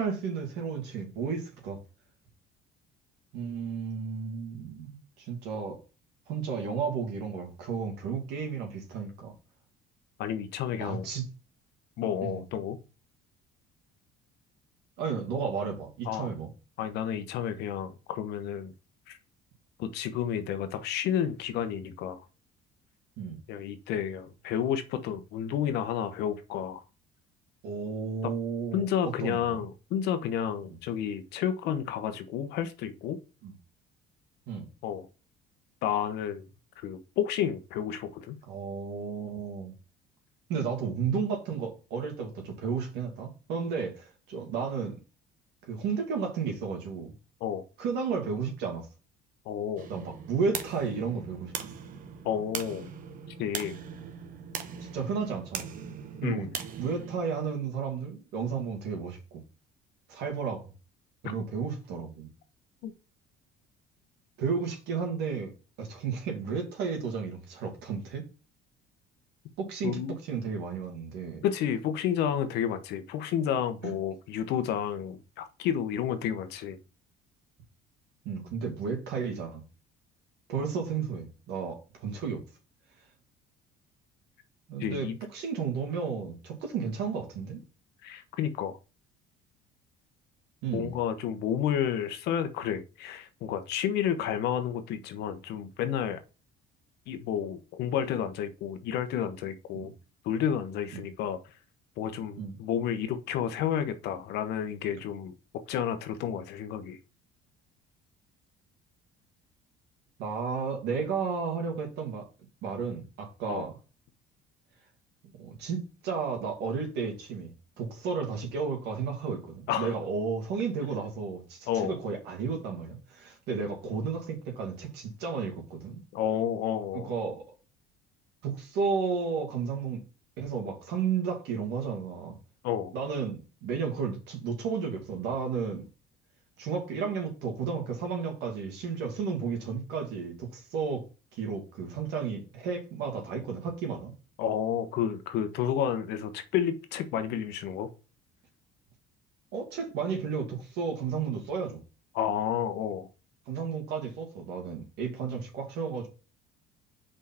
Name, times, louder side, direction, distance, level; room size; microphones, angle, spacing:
voice 1, 0.0-1.8 3.3-5.8 6.3-9.3 10.8-11.2 12.2-12.4 15.0-16.5 23.2-23.4 27.6-29.6 33.4-33.5 34.5-34.7 38.5-39.7 40.5-44.9 45.6-47.1 47.8-48.9 49.9-51.7 54.8-55.7 56.2-56.5 56.8-59.4 60.1-60.7 61.2-62.3 64.4-65.5 65.8-68.3 69.6-71.4 73.8-73.9 78.2-79.6 80.5-82.4 84.7-87.6 90.6-90.9 99.7-99.8 100.9-101.1 102.4-102.6 110.2-112.3 112.6-113.7 115.4-117.5 117.8-126.0 127.0-127.4 128.4-130.0 130.4-132.4 132.9-135.8 136.6-144.1 149.5-151.8 153.5-156.1, right 5 dB, 75° right, 2.4 m, -33 dB
voice 2, 10.2-11.1 12.0-12.8 16.1-16.3 16.8-18.7 19.1-19.2 19.8-22.2 23.5-26.8 28.2-28.3 28.7-33.2 34.8-35.1 35.8-36.5 36.8-38.4 47.4-47.6 49.4-49.9 52.2-52.9 53.4-53.8 56.2-56.5 62.8-62.9 69.8-70.1 71.4-76.8 84.8-85.2 88.0-88.8 90.7-96.2 97.1-99.9 100.2-101.4 102.0-105.3 105.7-107.0 113.4-113.6 119.7-119.9 121.7-122.0 126.1-127.1 132.6-132.9 144.4-147.9 152.1-153.1, left 9 dB, 70° left, 1.1 m, -31 dB
sound 1, 49.8-57.2, right 7 dB, 50° right, 1.1 m, -40 dB
5.0 x 4.4 x 5.6 m
cardioid pair, 130°, 18 cm